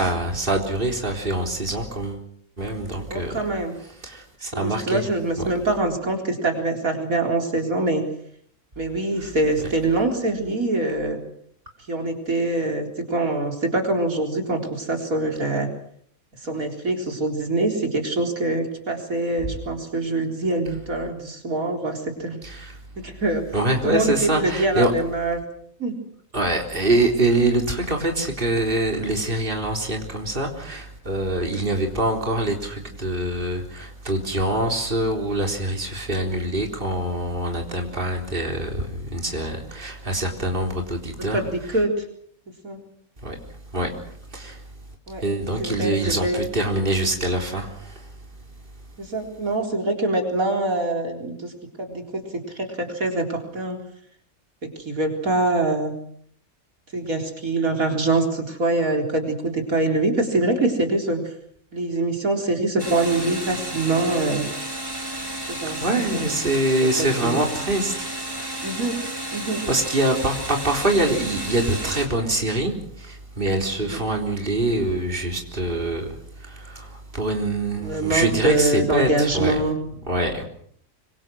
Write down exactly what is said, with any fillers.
Ah, ça a duré, ça a fait en saison quand même, donc Oh, euh, quand même. ça a Parce que là, marqué. je ne me suis Ouais. même pas rendu compte que c'est arrivé, ça arrivait à onze saisons, mais, mais oui, c'était c'était une longue série. Euh, puis on était, euh, tu sais, qu'on- c'est pas comme aujourd'hui qu'on trouve ça sur, euh, sur Netflix ou sur Disney. C'est quelque chose que, qui passait, je pense, le jeudi à huit heures du soir à sept heures. Donc, euh, Ouais, tout le ouais, monde c'est était ça. éveillé à Et, la même heure. ouais, et, et le truc en fait, c'est que les séries à l'ancienne comme ça, euh, il n'y avait pas encore les trucs de d'audience où la série se fait annuler quand on n'atteint pas un, tel- une cer- un certain nombre Le d'auditeurs. code d'écoute, c'est ça. Ouais, ouais. Ouais, Et c'est donc ils, vrai que ils ont pu ben, terminer jusqu'à la fin. c'est ça. Non, c'est vrai que maintenant, euh, tout ce qui est code d'écoute, c'est très, très, très important. Fait qu'ils veulent pas euh, tu sais, gaspiller leur argent si toutefois euh, le code d'écoute n'est pas élevé. Parce que c'est vrai que les séries se- les émissions de séries se font annuler facilement euh, ces temps-ci. Ouais, euh, c'est c'est Fait que vraiment triste. mhm, mhm. Parce qu'il y a par- par- parfois il y a, il y a de très bonnes séries, mais elles se font annuler euh, juste euh, pour une. Le Je manque dirais que de- c'est bête, ouais. d'engagement. Ouais.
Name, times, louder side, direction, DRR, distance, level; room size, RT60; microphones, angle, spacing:
voice 1, 0.0-2.2 2.6-3.4 4.0-5.0 9.2-9.3 22.4-22.8 23.5-24.9 26.3-41.4 43.2-43.4 43.7-44.6 45.2-48.1 65.8-67.9 68.4-68.8 69.7-79.6 80.1-80.4, right 1 dB, 40° right, 2 dB, 4.2 m, -24 dB
voice 2, 3.1-3.8 4.5-8.0 8.8-11.2 11.9-15.7 16.4-22.4 23.0-23.4 23.8-25.4 25.8-26.0 41.3-41.9 42.6-42.8 45.1-45.2 45.6-46.4 49.0-51.5 51.8-53.8 54.6-55.9 56.9-61.3 61.7-64.5 65.6-66.5 66.8-67.4 68.6-69.0 69.3-69.6 73.9-74.0 77.8-79.8, right 2 dB, 75° right, 3 dB, 4.4 m, -24 dB
sound 1, 62.8-72.1, right 1 dB, 15° right, 3.8 m, -32 dB
26.0 x 25.5 x 6.3 m, 0.64 s
omnidirectional pair, 1.5 m